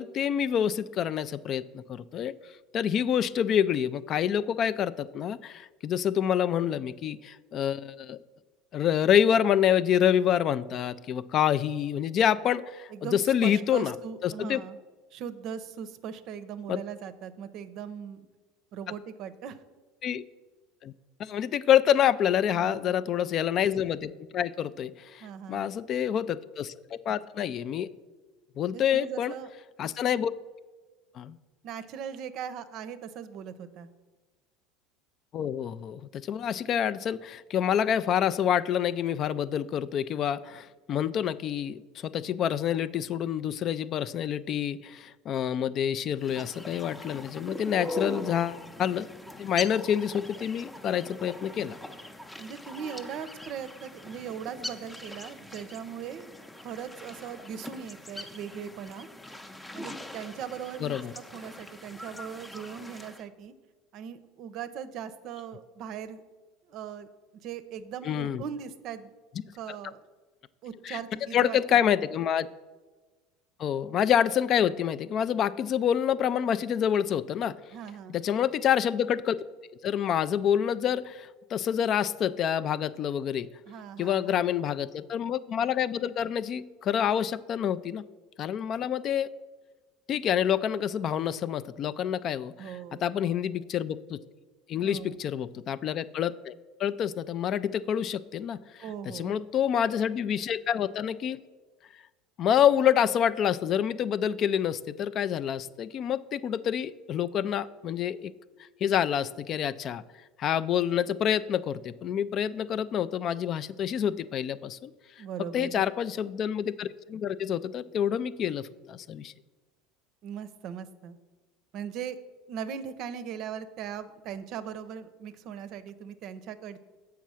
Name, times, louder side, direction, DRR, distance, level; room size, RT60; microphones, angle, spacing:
voice 1, 0.0-2.3 2.7-8.2 8.7-13.9 14.2-14.6 16.7-16.8 20.0-20.2 20.8-20.9 21.2-27.9 28.6-29.3 29.8-30.3 31.2-31.4 35.3-49.1 49.4-51.8 60.8-61.1 68.1-68.4 70.9-71.0 71.3-72.5 73.6-77.6 78.1-79.4 79.8-83.5 84.0-88.1 88.4-89.3 90.1-92.5 93.0-94.2 94.7-96.5 96.8-101.4 102.4-108.3 108.8-110.0 110.4-114.9 115.5-119.3, left 9 dB, 45° left, 16 dB, 0.3 m, -27 dB
voice 2, 12.9-14.8 15.1-18.2 18.7-19.6 22.5-22.9 25.2-25.7 28.7-29.5 31.6-33.9 51.2-51.7 52.4-56.3 56.6-59.1 59.7-63.5 63.9-66.2 66.7-67.1 67.4-69.1 69.5-70.0 70.6-71.8 77.7-78.2 83.7-84.5 92.6-93.3 94.8-95.2 98.8-99.4 115.2-115.8 120.2-121.2 121.7-122.2 122.5-126.8, right 8 dB, 55° right, 12 dB, 0.6 m, -39 dB
sound 1, 46.2-63.2, left 2 dB, 10° left, 0.6 m, -42 dB
7.1 x 4.6 x 6.2 m, 1.3 s
hypercardioid pair, 80°, 0 cm